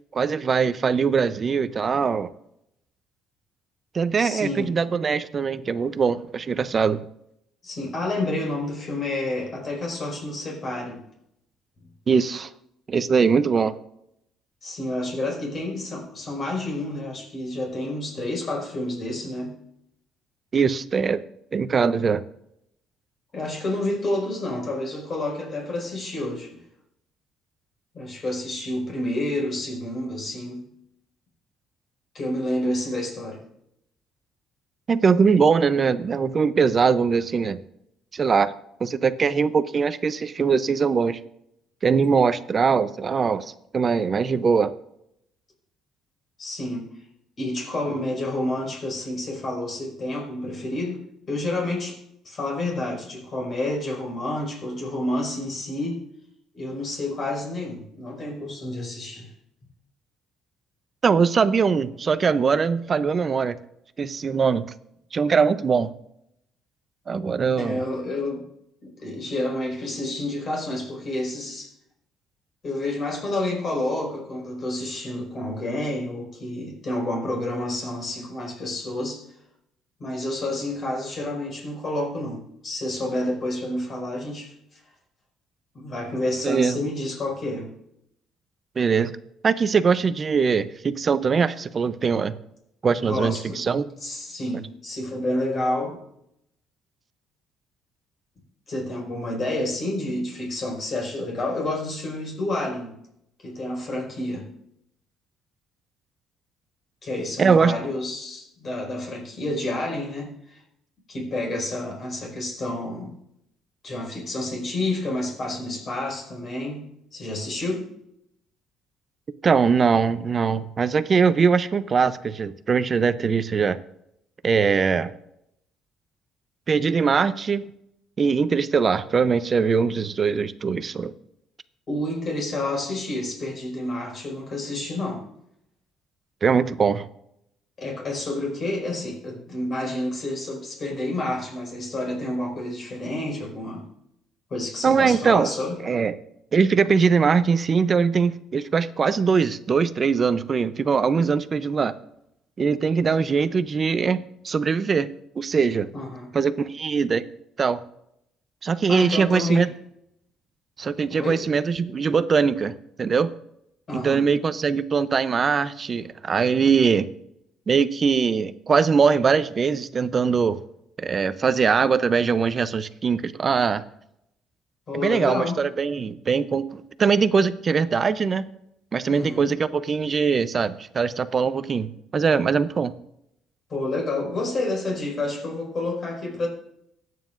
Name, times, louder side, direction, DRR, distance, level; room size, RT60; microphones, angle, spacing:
voice 1, 0.1-2.3 3.9-7.0 12.1-12.5 12.9-13.7 20.5-21.2 21.5-22.2 34.9-37.6 38.1-38.5 38.8-41.2 41.8-44.7 61.0-63.6 64.0-64.7 65.1-65.9 67.1-67.8 86.4-86.8 88.8-89.1 89.4-92.3 92.8-93.9 107.4-107.7 119.4-123.8 124.4-125.1 126.7-127.7 128.2-131.1 136.4-137.1 144.8-145.5 145.8-146.2 146.5-152.0 152.6-155.1 155.4-155.9 156.3-157.2 157.6-157.8 158.6-159.7 160.8-162.7 163.0-163.3 163.9-167.1 167.7-170.6 171.0-173.8 174.9-178.4 178.9-181.9 182.1-182.9, right 5 dB, 30° right, 13 dB, 0.6 m, -21 dB
voice 2, 4.2-4.7 7.6-11.0 14.6-19.5 23.3-26.5 27.9-30.7 32.1-33.4 46.4-46.9 47.4-51.0 51.3-56.0 56.5-59.3 67.6-68.5 68.8-71.7 72.6-79.2 80.0-84.8 85.7-87.7 93.0-93.6 94.0-96.0 98.7-102.9 103.4-104.5 107.0-110.6 111.1-113.1 113.8-116.8 117.1-117.8 131.9-135.2 137.8-143.9 144.5-145.8 155.9-156.3 158.9-159.6 161.1-161.4 163.9-164.2 174.9-175.6 179.1-179.5 183.7-186.5, left 1 dB, 35° left, -1 dB, 5.1 m, -29 dB
23.5 x 9.3 x 2.6 m, 0.77 s
cardioid pair, 135°, 0 cm